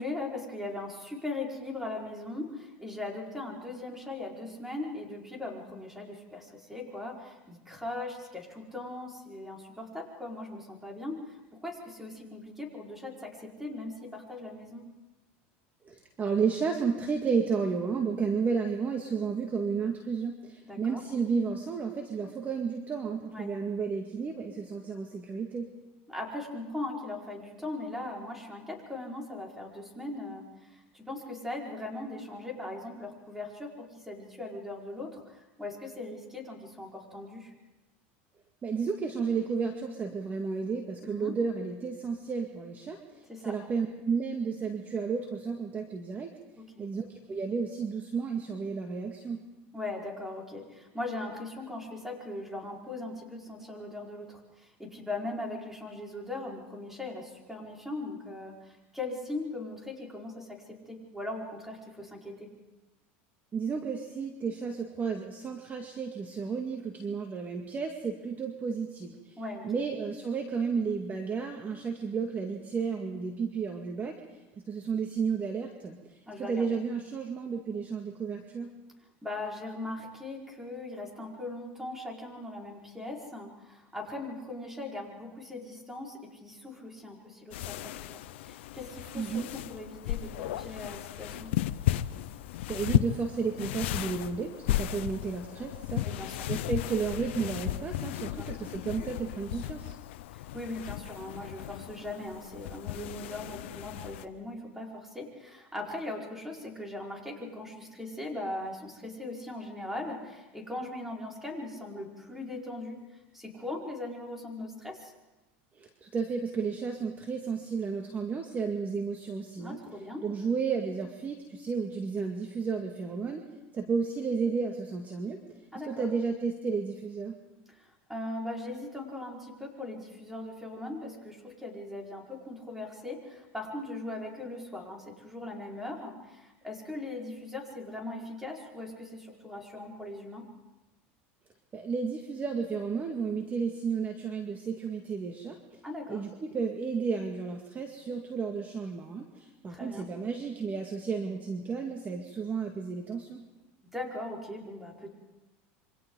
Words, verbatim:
Là, parce qu'il y avait un super équilibre à la maison et j'ai adopté un deuxième chat il y a deux semaines et depuis, bah, mon premier chat, il est super stressé, quoi. Il crache, il se cache tout le temps, c'est insupportable, quoi. Moi, je me sens pas bien. Pourquoi est-ce que c'est aussi compliqué pour deux chats de s'accepter, même s'ils partagent la maison? Alors les chats sont très territoriaux, hein, donc un nouvel arrivant est souvent vu comme une intrusion. Même D'accord. s'ils vivent ensemble, en fait, il leur faut quand même du temps, hein, pour trouver Ouais. un nouvel équilibre et se sentir en sécurité. Après, je comprends, hein, qu'il leur faille du temps, mais là, moi, je suis inquiète quand même, hein, ça va faire deux semaines. euh. Tu penses que ça aide vraiment d'échanger, par exemple, leur couverture pour qu'ils s'habituent à l'odeur de l'autre? Ou est-ce que c'est risqué tant qu'ils sont encore tendus? Bah, disons qu'échanger les couvertures, ça peut vraiment aider parce que Mhm. l'odeur, elle est essentielle pour les chats. C'est Ça leur ça. permet même de s'habituer à l'autre sans contact direct. Ok. Mais disons qu'il faut y aller aussi doucement et surveiller leur réaction. Ouais, d'accord, ok. Moi, j'ai l'impression quand je fais ça que je leur impose un petit peu de sentir l'odeur de l'autre. Et puis, bah, même avec l'échange des odeurs, mon premier chat, il reste super méfiant. Donc, euh, quel signe peut montrer qu'il commence à s'accepter? Ou alors, au contraire, qu'il faut s'inquiéter? Disons que si tes chats se croisent sans cracher, qu'ils se reniflent ou qu'ils mangent dans la même pièce, c'est plutôt positif. Ouais, ok. Mais euh, surveille quand même les bagarres, un chat qui bloque la litière ou des pipis hors du bac, parce que ce sont des signaux d'alerte. Ah, Est-ce je que vais tu as déjà regarder. vu un changement depuis l'échange des couvertures? Bah, j'ai remarqué qu'ils restent un peu longtemps chacun dans la même pièce. Après, mon premier chat, il garde beaucoup ses distances et puis il souffle aussi un peu si l'autre passe, tu vois. Qu'est-ce qu'il faut surtout pour éviter de empirer la situation? Ça évite de forcer les contacts ou de les demander, parce que ça peut augmenter leur stress, ça. Oui, bien sûr. Respecte leur rythme et leur espace, hein, surtout parce que c'est comme ça qu'ils prennent confiance. Oui, oui, bien sûr, hein. Moi, je force jamais, hein. C'est vraiment le mot d'ordre pour moi, pour les animaux, il ne faut pas forcer. Après, il y a autre chose, c'est que j'ai remarqué que quand je suis stressée, bah, ils sont stressés aussi en général. Et quand je mets une ambiance calme, ils semblent plus détendus. C'est courant que les animaux ressentent notre stress? Tout à fait, parce que les chats sont très sensibles à notre ambiance et à nos émotions aussi, Ah, hein. trop bien. Donc jouer à des heures fixes, tu sais, ou utiliser un diffuseur de phéromones, ça peut aussi les aider à se sentir mieux. Ah, Est-ce que tu as d'accord. déjà testé les diffuseurs? Euh, bah, j'hésite encore un petit peu pour les diffuseurs de phéromones parce que je trouve qu'il y a des avis un peu controversés. Par contre, je joue avec eux le soir, hein, c'est toujours la même heure. Est-ce que les diffuseurs, c'est vraiment efficace ou est-ce que c'est surtout rassurant pour les humains? Ben, les diffuseurs de phéromones vont imiter les signaux naturels de sécurité des chats Ah, et du coup, d'accord. ils peuvent aider à réduire leur stress, surtout lors de changements, hein. Par Très contre, c'est bien. pas magique, mais associé à une routine calme, ça aide souvent à apaiser les tensions. D'accord, ok. Bon, bah, peut-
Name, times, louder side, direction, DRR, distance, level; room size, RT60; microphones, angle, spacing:
voice 1, 0.0-14.8 20.6-21.0 23.3-23.5 26.1-37.5 41.0-41.4 43.3-43.5 46.6-46.9 49.7-62.5 69.3-69.7 76.3-76.8 79.2-91.6 96.0-96.5 98.4-98.5 100.3-113.0 113.3-115.1 119.6-120.3 125.7-126.1 127.7-140.5 145.8-146.3 149.7-150.1 153.8-155.1, left 2 dB, 5° right, -1 dB, 4.9 m, -39 dB
voice 2, 15.9-25.7 38.6-46.3 46.8-49.4 63.5-69.4 69.6-74.2 74.7-78.7 89.1-89.5 92.7-96.0 96.5-100.0 115.8-119.8 120.2-123.4 123.7-127.4 141.7-145.8 146.1-153.4, right 5 dB, 30° right, 3 dB, 2.0 m, -32 dB
sound 1, 87.5-104.3, left 14 dB, 80° left, 0.8 m, -35 dB
27.5 x 24.5 x 3.9 m, 1.1 s
supercardioid pair, 115°, 6 cm